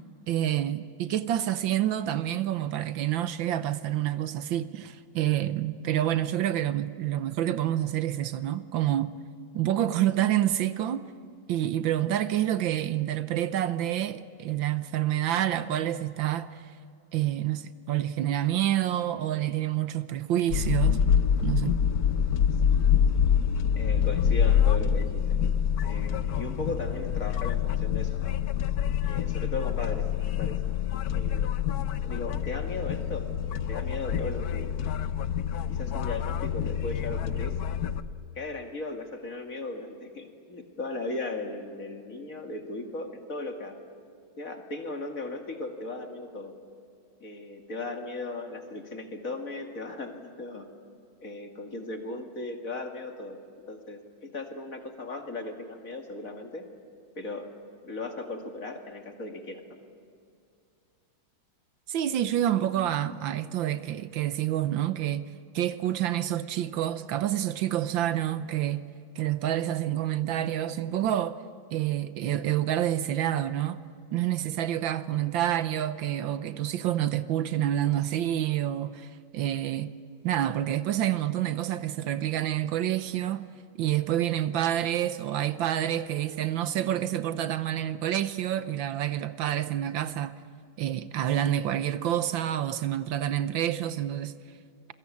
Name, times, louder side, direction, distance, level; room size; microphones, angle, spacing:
voice 1, 0.3-9.2 9.5-11.1 11.5-16.5 17.1-21.0 21.4-21.8 61.9-65.3 65.5-68.8 69.2-71.4 71.7-73.8 74.1-79.9 80.2-83.4 83.8-90.4 90.8-94.3, right 12 dB, 75° right, 1.5 m, -28 dB
sound 1, 20.5-38.0, left 8 dB, 60° left, 1.1 m, -26 dB
voice 2, 23.8-25.4 25.8-28.3 29.0-30.6 31.1-31.5 32.0-33.3 33.7-35.0 35.7-37.6 38.3-43.8 44.4-46.6 47.2-50.7 51.2-53.4 53.7-56.7 57.1-57.5 57.8-59.6, left 2 dB, 40° left, 2.6 m, -37 dB
27.5 x 22.0 x 8.5 m
omnidirectional pair, 2.2 m